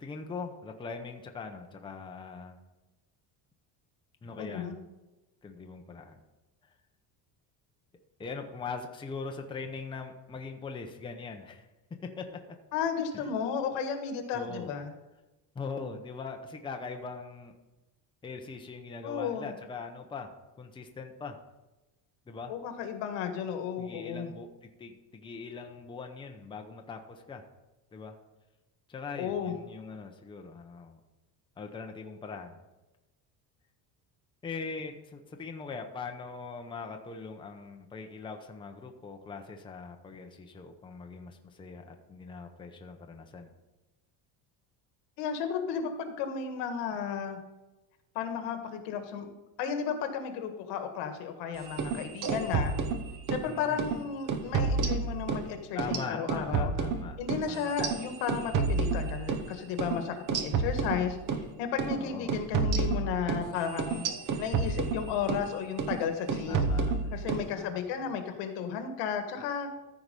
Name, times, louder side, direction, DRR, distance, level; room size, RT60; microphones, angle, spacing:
voice 1, 0.0-2.6 4.2-4.8 5.4-6.2 8.2-11.7 12.0-12.4 13.1-13.3 14.3-14.7 15.5-17.5 18.2-20.3 20.6-21.4 22.3-22.5 23.8-27.4 27.9-28.2 28.9-31.0 31.6-32.6 34.4-43.5 53.5-53.9 55.7-57.2 57.5-58.1 62.0-62.4 63.2-63.9 66.5-67.1 67.5-68.2, left 4 dB, 10° left, 4 dB, 0.7 m, -41 dB
voice 2, 4.4-4.7 12.7-14.9 19.0-19.5 22.5-24.3 29.2-29.5 45.2-47.4 48.1-49.3 49.6-52.7 53.3-56.7 57.2-61.2 61.6-64.0 64.4-66.7 67.1-69.7, left 7 dB, 85° left, 6 dB, 1.6 m, -33 dB
sound 1, 51.7-53.5 53.8-54.0 54.3-55.5 55.8-59.5 59.8-60.0 60.3-61.5 61.8-62.0 62.3-65.5 65.8-66.0 66.3-67.5, right 4 dB, 45° right, 1.0 m, -30 dB
14.0 x 4.8 x 5.3 m, 1.1 s
cardioid pair, 155°, 43 cm